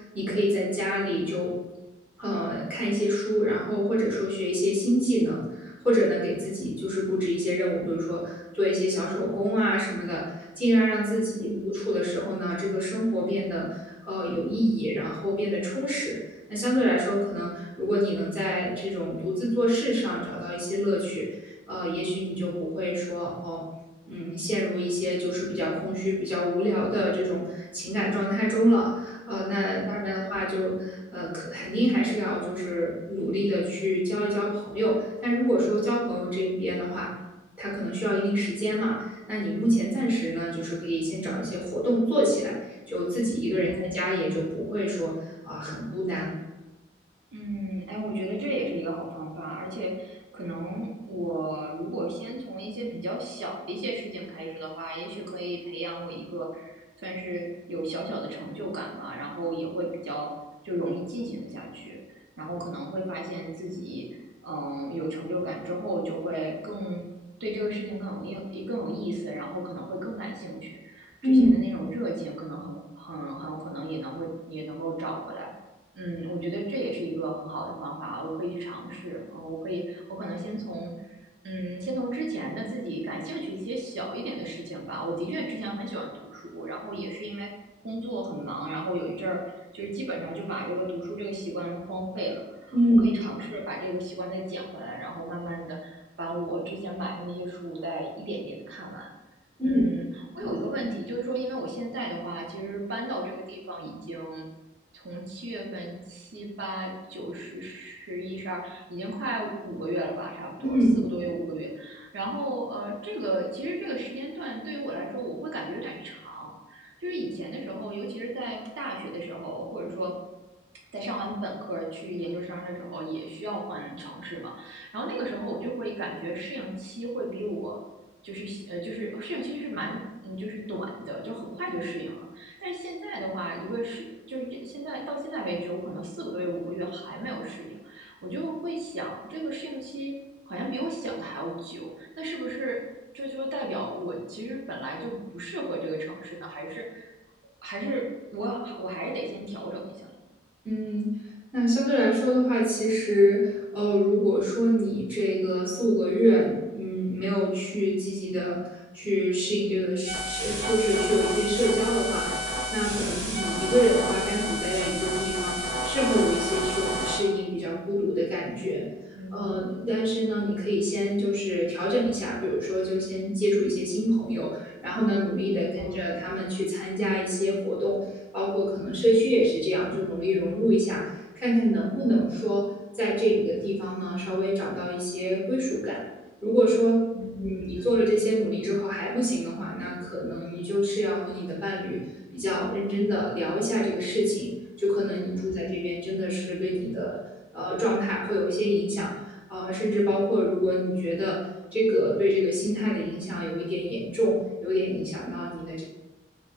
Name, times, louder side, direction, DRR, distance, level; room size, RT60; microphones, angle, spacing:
voice 1, 0.1-1.5 2.2-16.2 16.5-23.6 24.1-37.1 37.6-46.4 71.2-71.5 92.7-93.1 99.6-99.9 100.4-100.5 110.6-111.0 150.6-151.2 151.5-158.6 158.9-165.6 165.8-168.8 169.3-178.0 178.3-181.0 181.3-182.6 183.0-186.0 186.4-187.0 187.4-192.0 192.3-194.5 194.8-197.2 197.5-201.4 201.7-205.8, equal, 10° right, -9 dB, 1.0 m, -26 dB
voice 2, 11.3-11.8 29.8-30.3 43.6-43.9 47.3-60.3 60.6-62.0 62.4-67.1 67.4-75.5 75.9-81.1 81.4-87.5 87.8-89.4 89.7-92.8 93.0-99.1 99.6-100.1 100.3-104.5 104.9-120.2 120.9-127.8 128.2-140.1 140.5-142.8 143.1-147.1 147.6-148.1 148.3-150.1 169.1-169.6 175.7-176.3 187.1-187.9 195.5-195.8, right 1 dB, 80° right, -1 dB, 0.6 m, -34 dB
sound 1, 160.0-167.2, equal, 60° right, 1.2 m, -30 dB
3.4 x 2.1 x 2.3 m, 1.0 s
head